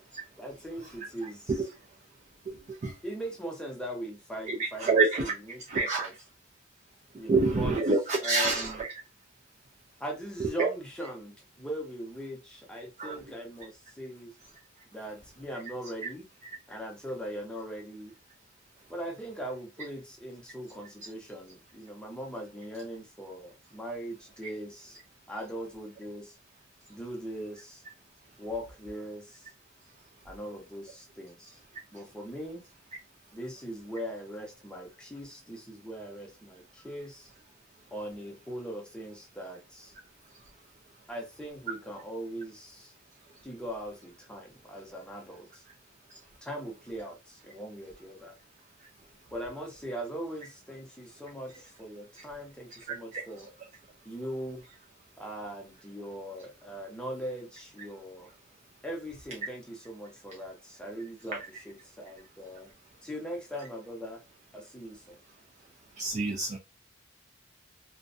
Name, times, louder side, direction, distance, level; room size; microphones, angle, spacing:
voice 1, 0.4-1.5 3.0-6.1 7.1-7.7 8.2-8.8 10.0-14.3 14.9-16.3 16.7-18.1 18.9-24.9 25.3-26.4 26.9-27.8 28.4-29.5 30.2-31.6 31.9-32.6 33.3-37.3 37.9-39.9 41.1-42.9 43.4-45.6 46.4-48.3 49.3-53.5 54.0-54.6 55.2-58.3 58.8-62.7 63.0-64.2 64.5-65.2, equal, 5° left, 0.6 m, -40 dB
voice 2, 4.5-5.3 5.7-6.1 7.3-8.9 10.4-10.7 13.0-13.1 66.0-66.6, right 3 dB, 35° right, 0.4 m, -26 dB
2.5 x 2.1 x 2.6 m
head